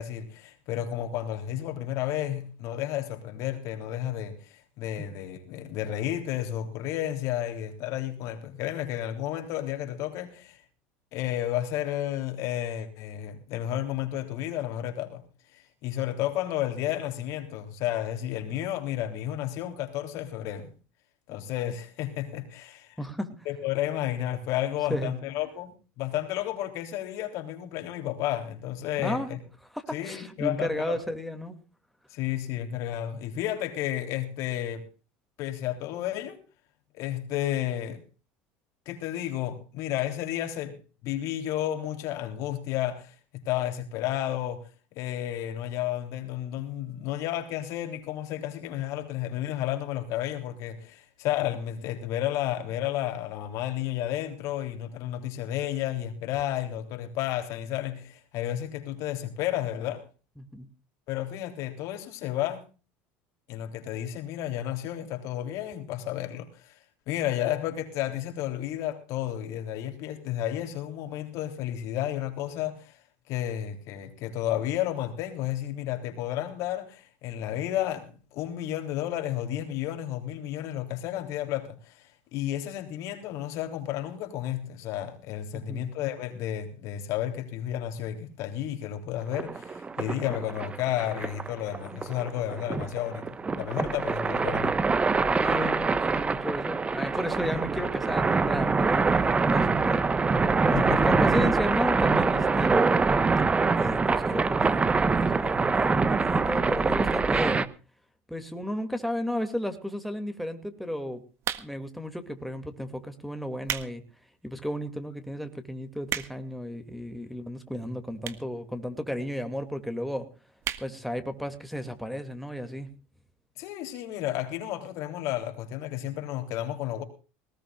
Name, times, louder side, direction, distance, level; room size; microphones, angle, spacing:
voice 1, 0.0-10.6 11.1-15.2 15.5-20.7 21.3-23.0 23.4-29.4 29.9-31.0 32.1-34.8 35.4-36.4 36.9-38.0 38.8-44.7 44.9-60.0 61.1-62.6 63.5-66.8 67.1-73.0 73.3-94.7 100.7-101.1 123.6-127.0, left 12 dB, 65° left, 3.4 m, -32 dB
voice 2, 23.0-23.3 24.9-25.1 29.0-29.3 29.7-31.6 60.4-60.7 85.5-85.8 95.2-100.0 100.6-102.9 103.7-107.7 108.3-111.2 111.6-114.0 114.4-120.3 120.8-122.9, equal, ahead, 2.5 m, -33 dB
sound 1, 89.3-107.7, right 4 dB, 20° right, 1.2 m, -25 dB
sound 2, 111.4-112.0 112.7-112.9 113.4-113.9 114.4-114.5 115.1-115.2 115.4-115.5 115.7-116.6 117.3-117.4 118.2-118.5 118.8-118.9 119.1-119.2 119.5-119.6 119.9-120.1 120.6-120.9 121.3-121.4 121.6-121.7, right 11 dB, 50° right, 1.7 m, -33 dB
19.5 x 19.0 x 2.4 m
supercardioid pair, 90°, 6 cm